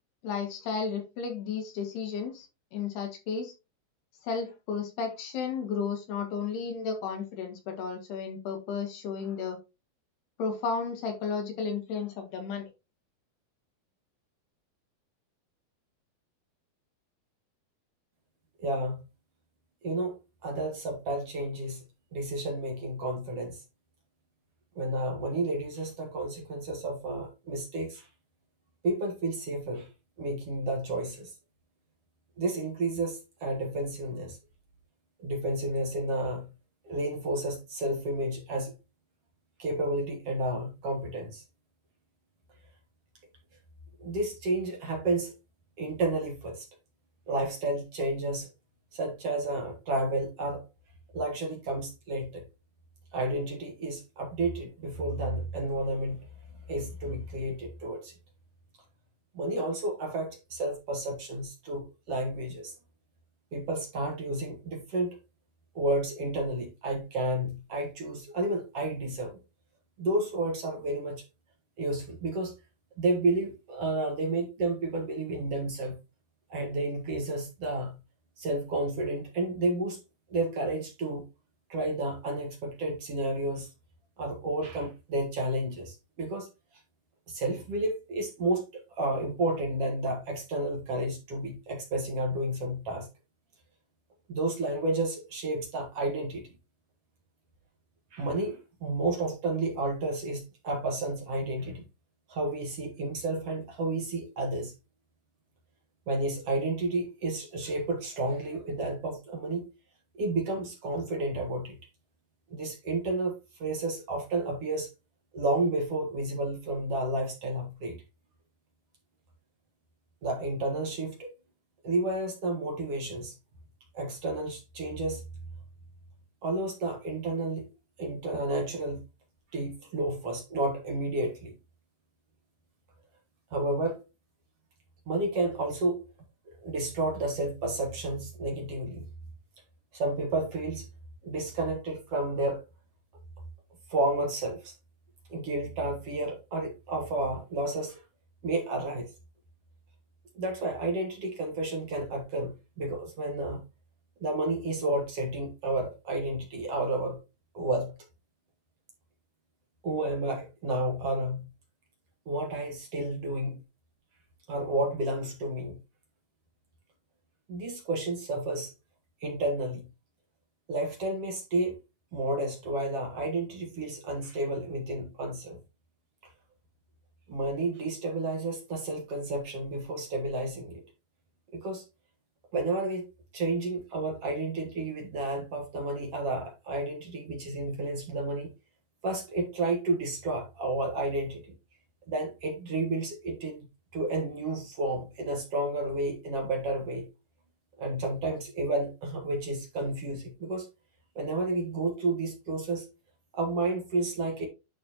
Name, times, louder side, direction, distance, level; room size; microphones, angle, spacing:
voice 1, 0.2-3.5 4.2-9.6 10.4-12.7, left 5 dB, 80° left, 3.9 m, -33 dB
voice 2, 18.6-19.0 19.8-20.2 20.4-21.8 22.1-23.6 24.8-28.1 28.8-29.9 30.2-31.3 32.4-34.4 35.2-36.5 36.8-38.7 39.6-41.4 44.0-45.3 45.8-46.7 47.3-48.5 48.9-50.6 51.1-52.4 53.1-56.2 56.7-58.1 59.3-62.7 63.5-65.2 65.8-69.4 70.0-71.2 71.8-72.5 73.0-75.9 76.5-78.0 78.4-80.0 80.3-81.2 81.7-83.7 84.2-86.5 87.3-88.7 89.0-93.1 94.3-96.5 98.1-101.8 102.3-104.7 106.1-109.7 110.1-111.8 112.5-114.9 115.3-118.0 120.2-121.3 121.8-123.3 123.9-125.2 126.4-127.7 128.0-129.0 129.5-131.5 133.5-134.0 135.1-136.1 136.6-139.0 139.9-140.9 141.2-142.6 143.9-144.7 145.3-148.0 148.4-149.1 150.3-153.6 154.2-157.2 157.5-157.9 159.8-161.5 162.3-163.6 164.5-165.8 167.5-168.7 169.2-169.8 170.7-171.8 172.1-175.6 177.3-180.8 181.5-181.8 182.5-183.1 183.3-188.5 189.0-191.5 192.1-193.7 193.9-197.1 197.8-200.7 201.2-202.9 203.3-204.5, right 2 dB, 50° right, 1.9 m, -31 dB
11.0 x 4.2 x 2.9 m
omnidirectional pair, 4.6 m